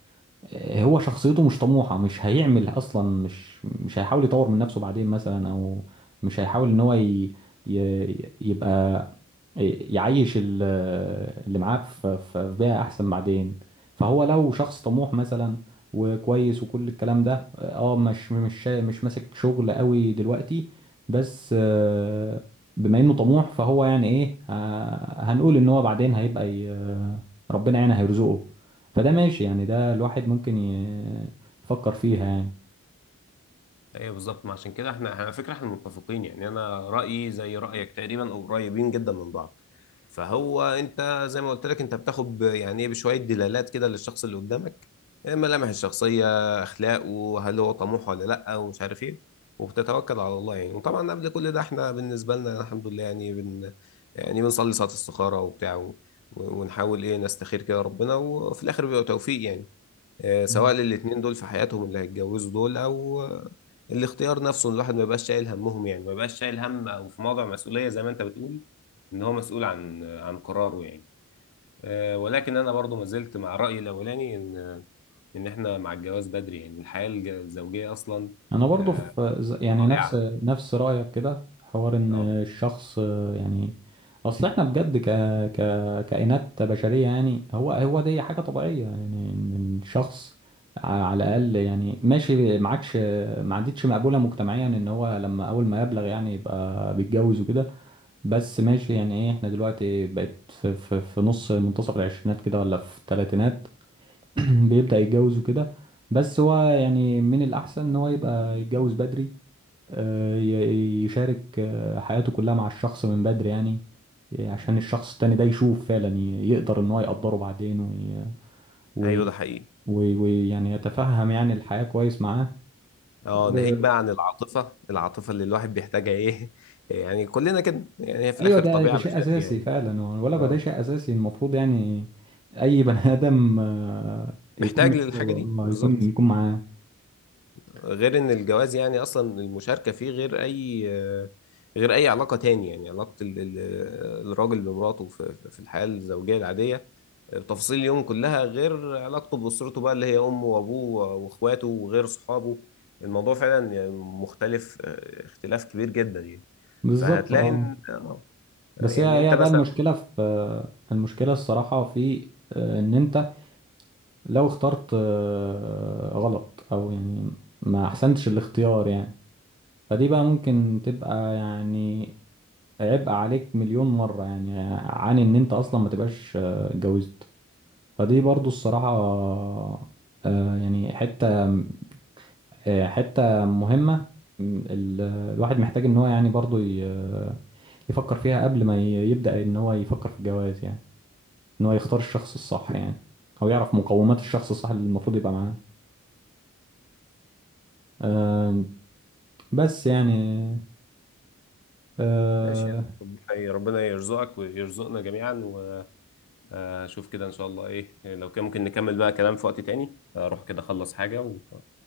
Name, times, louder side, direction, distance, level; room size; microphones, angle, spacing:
voice 1, 0.5-7.3 7.7-9.0 9.6-13.5 14.0-15.6 15.9-20.6 21.1-22.4 22.8-27.2 27.5-28.4 28.9-31.3 31.7-32.5 60.5-60.7 78.5-81.4 81.6-83.7 84.2-90.3 90.8-98.0 98.2-103.6 104.4-105.7 106.1-109.3 109.9-113.8 114.3-118.3 119.0-119.3 119.9-122.5 123.4-123.8 128.4-132.1 132.5-134.3 134.6-136.6 156.8-157.6 158.8-162.3 162.5-163.3 164.2-166.4 166.7-167.3 167.6-169.1 169.9-172.1 172.8-177.1 178.0-179.8 180.2-181.7 182.2-182.3 182.6-184.0 184.4-190.8 191.6-193.0 193.4-195.6 198.0-198.7 199.5-200.6 202.0-202.9, right 1 dB, 20° right, 0.6 m, -23 dB
voice 2, 33.9-39.5 40.2-44.7 45.2-49.2 49.6-53.7 54.1-56.0 56.4-59.7 60.2-63.5 63.9-68.6 69.1-71.0 71.8-74.8 75.3-78.4 78.8-79.1 79.7-80.1 82.1-82.3 119.0-119.6 123.2-126.5 126.9-129.0 129.3-129.6 130.4-130.6 134.6-135.9 137.7-141.3 141.8-146.8 147.3-152.7 153.0-156.4 157.0-158.2 158.8-159.6 202.4-202.6 203.0-205.9 206.5-211.6, left 8 dB, 70° left, 0.3 m, -27 dB
12.0 x 5.3 x 4.4 m
head